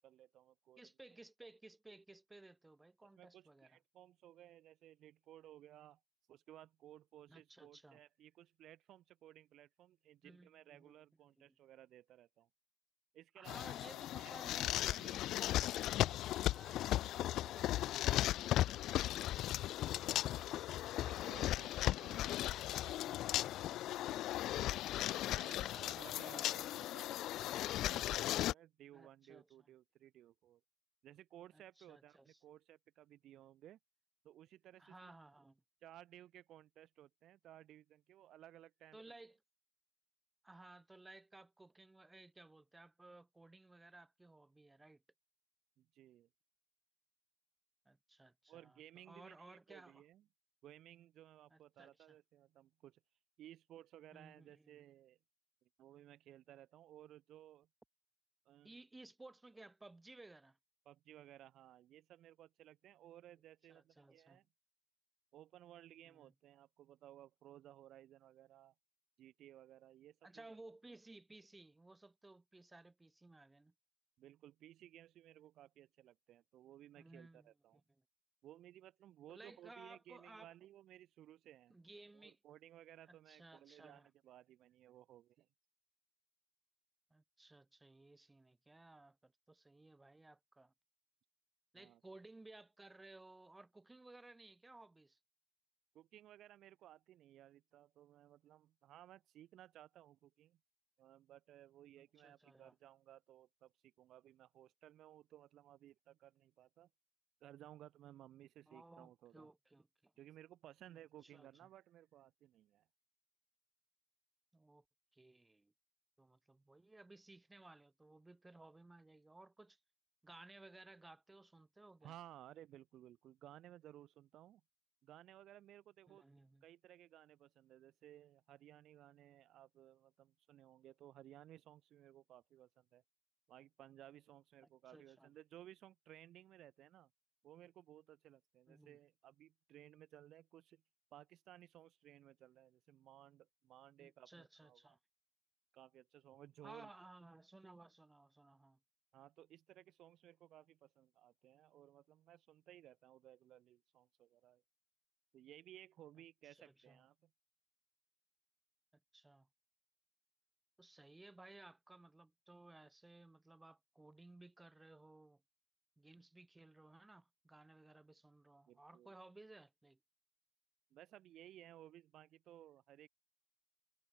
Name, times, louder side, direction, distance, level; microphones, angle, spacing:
voice 1, 0.0-0.8 3.0-6.0 6.3-12.5 13.1-15.3 21.0-24.8 25.1-30.6 31.0-33.8 34.2-35.1 35.8-39.2 45.8-46.3 48.5-50.3 50.6-53.0 53.4-55.2 55.6-57.7 58.5-58.8 60.9-64.4 65.3-68.7 69.2-70.6 74.2-77.8 78.4-81.7 82.1-85.5 91.8-92.0 95.9-100.6 101.0-106.9 107.4-109.5 110.2-112.9 122.0-124.6 125.0-126.2 126.6-133.0 133.5-137.1 137.4-140.8 141.1-145.0 145.7-146.9 149.1-154.6 155.3-157.3 168.7-169.1 170.9-173.1, right 12 dB, 80° right, 5.2 m, -59 dB
voice 2, 0.8-3.8 7.3-8.0 10.2-11.0 11.4-11.6 13.4-20.7 25.9-27.2 28.9-29.7 31.5-32.4 34.8-35.6 38.9-39.4 40.4-45.0 47.8-48.8 49.1-50.0 51.5-52.2 54.1-54.8 58.6-60.6 63.7-64.4 66.0-66.3 70.2-73.7 77.0-77.5 79.3-80.5 81.7-82.4 83.1-84.1 87.1-90.7 91.7-95.2 102.2-102.7 108.7-110.1 110.9-111.7 114.5-114.8 115.1-115.7 116.2-119.8 120.2-122.1 126.1-126.6 134.9-135.3 138.7-139.0 144.0-145.0 146.6-148.8 156.5-157.0 159.1-159.5 160.8-165.4 166.0-170.0, right 2 dB, 15° right, 7.7 m, -59 dB
sound 1, 13.5-28.5, left 14 dB, 85° left, 0.4 m, -37 dB
cardioid pair, 90°, 0 cm